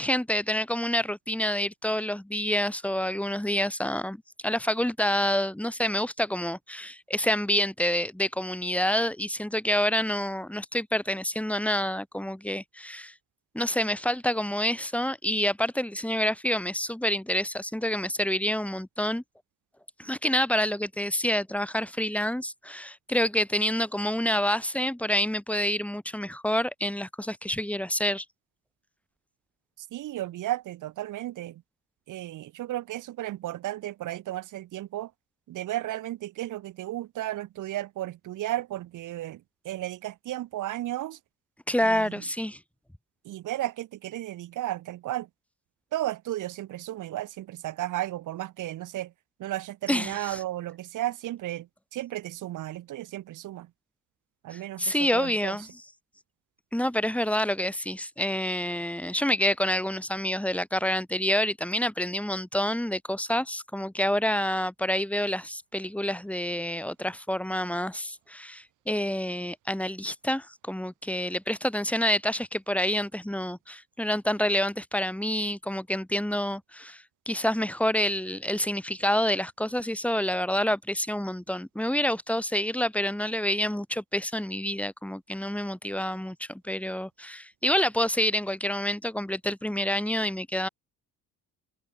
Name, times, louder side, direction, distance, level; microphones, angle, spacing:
voice 1, 0.0-4.2 4.4-13.1 13.5-19.2 20.0-28.3 41.7-42.6 49.9-50.4 54.5-55.7 56.7-90.7, left 1 dB, 5° left, 5.0 m, -28 dB
voice 2, 29.9-31.6 32.1-35.1 35.5-41.2 41.8-42.2 43.2-45.3 45.9-49.1 49.4-53.7 54.4-55.6, right 14 dB, 85° right, 5.4 m, -34 dB
cardioid pair, 90°, 30 cm